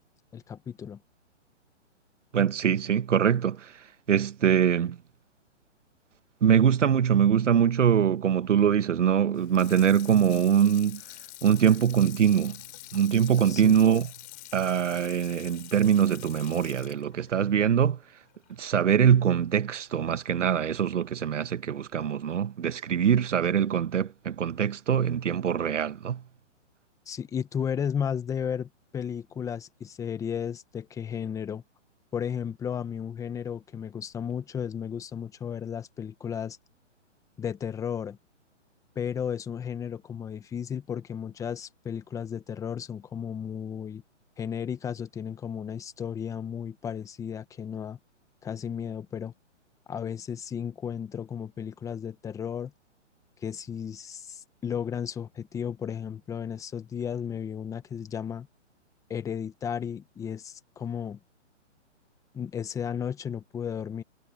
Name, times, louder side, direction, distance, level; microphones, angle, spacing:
voice 1, 0.3-1.0 13.5-13.8 27.1-31.6 32.1-36.6 37.4-38.2 38.9-44.0 44.4-48.0 48.4-49.3 49.9-52.7 53.4-58.5 59.1-61.2 62.3-64.0, left 8 dB, 10° left, 1.2 m, -34 dB
voice 2, 2.3-3.6 4.1-5.0 6.4-11.0 11.4-12.6 12.9-14.1 14.5-18.0 18.6-26.2, right 8 dB, 75° right, 1.6 m, -23 dB
Water tap faucet / Sink (filling or washing), 9.3-18.6 19.0-19.1, left 21 dB, 25° left, 3.7 m, -46 dB
hypercardioid pair, 150°, 36 cm